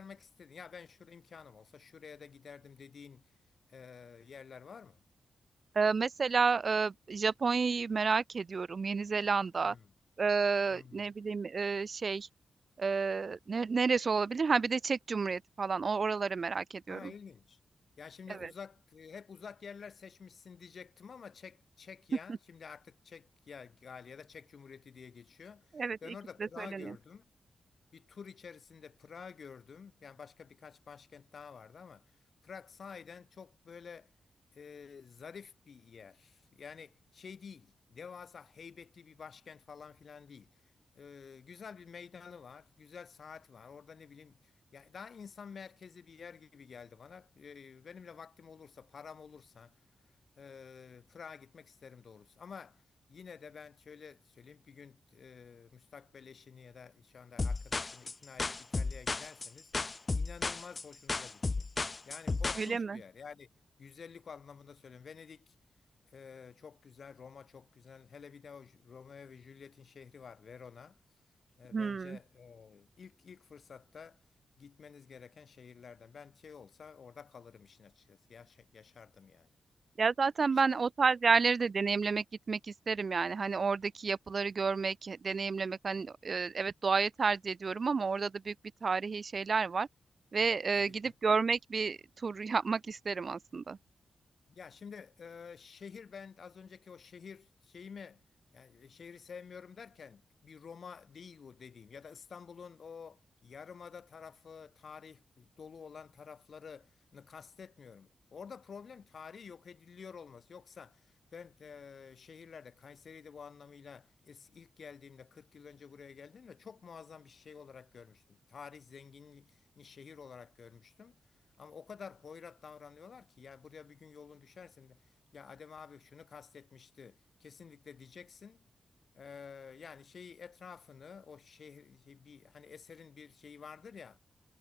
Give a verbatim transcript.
vermek istediğin, ya ben şurada imkanım olsa şuraya da giderdim dediğin e, yerler var mı? Eee, mesela eee, Japonya'yı merak ediyorum. Yeni Zelanda. Hmm. Hı Eee, hı. ne bileyim eee, şey eee, ne- neresi olabilir? Ha bir de Çek Cumhuriyeti falan. O oraları merak Ha, ediyorum. ilginç. Ya şimdi Evet. uzak e, hep uzak yerler seçmişsin diyecektim ama Çek Çekya şimdi artık Çekya galiba ya da Çek Cumhuriyeti diye geçiyor. Evet, Ben ikisi orada de Prag söyleniyor. gördüm. Bir tur içerisinde Prag gördüm. Yani başka birkaç başkent daha vardı ama Prag sahiden çok böyle e, zarif bir yer. Yani şey değil, devasa heybetli bir başkent falan filan değil. E, güzel bir meydanı var, güzel saati var. Orada ne bileyim, ya daha insan merkezi bir yer gibi geldi bana. E, benim de vaktim olursa, param olursa e, Prag'a gitmek isterim doğrusu. Ama yine de ben şöyle söyleyeyim, bir gün e, müstakbel eşini ya da şu anda arkadaşını ikna edip İtalya'ya giderseniz inanılmaz hoşunuza gidecek. Yani Öyle korkunç bir mi? yer. Yani güzellik anlamında söylüyorum. Venedik e, çok güzel, Roma çok güzel. Hele bir de o Romeo ve Juliet'in şehri var, Verona. E, Hmm. bence e, ilk ilk fırsatta gitmeniz gereken şehirlerden. Ben şey olsa orada kalırım işin açıkçası. Yaş- yaşardım yani. Ya zaten ben o tarz yerleri de deneyimlemek, gitmek isterim yani. Hani oradaki yapıları görmek, deneyimlemek. Hani e, evet doğayı tercih ediyorum ama orada da büyük bir tarihi şeyler var ve e, Tabii ki. gidip görmek bir tur yapmak isterim aslında. Ya şimdi e, şehir, ben az önceki o şehir şeyimi, yani şehri sevmiyorum derken bir Roma değil o dediğim, ya da İstanbul'un o yarımada tarafı, tarih dolu olan taraflarını kastetmiyorum. Orada problem tarihi yok ediliyor olması. Yoksa ben e, şehirlerde, Kayseri'de bu anlamıyla es, ilk geldiğimde kırk yıl önce buraya geldiğimde çok muazzam bir şey olarak görmüştüm. Tarih zenginliğini şehir olarak görmüştüm. Ama o kadar hoyrat davranıyorlar ki, ya buraya bir gün yolun düşersin de ya Adem abi şunu kastetmişti kesinlikle diyeceksin. Ee, yani şeyi, etrafını, o şehir şey, bir hani eserin bir şeyi vardır ya,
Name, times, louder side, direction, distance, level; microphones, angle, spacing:
voice 1, 0.0-3.2 3.7-5.0 9.6-9.9 10.7-11.1 16.9-17.6 18.0-27.3 27.9-32.2 32.4-34.1 34.5-49.7 50.4-52.8 53.1-59.7 60.1-61.6 62.0-63.5 63.8-65.5 66.1-71.0 71.6-74.2 74.6-79.5 80.5-80.8 81.3-81.4 90.7-91.1 94.5-98.2 98.5-121.2 121.6-128.6 129.1-134.2, left 6 dB, 60° left, 2.4 m, -50 dB
voice 2, 5.7-9.7 10.2-12.3 12.8-17.1 18.3-18.5 25.7-26.0 26.4-26.9 62.5-63.0 71.7-72.2 80.0-88.5 88.8-89.9 90.3-93.8, right 5 dB, 45° right, 0.7 m, -31 dB
sound 1, 57.4-62.7, left 3 dB, 35° left, 0.6 m, -34 dB
wide cardioid pair, 95°, 0 cm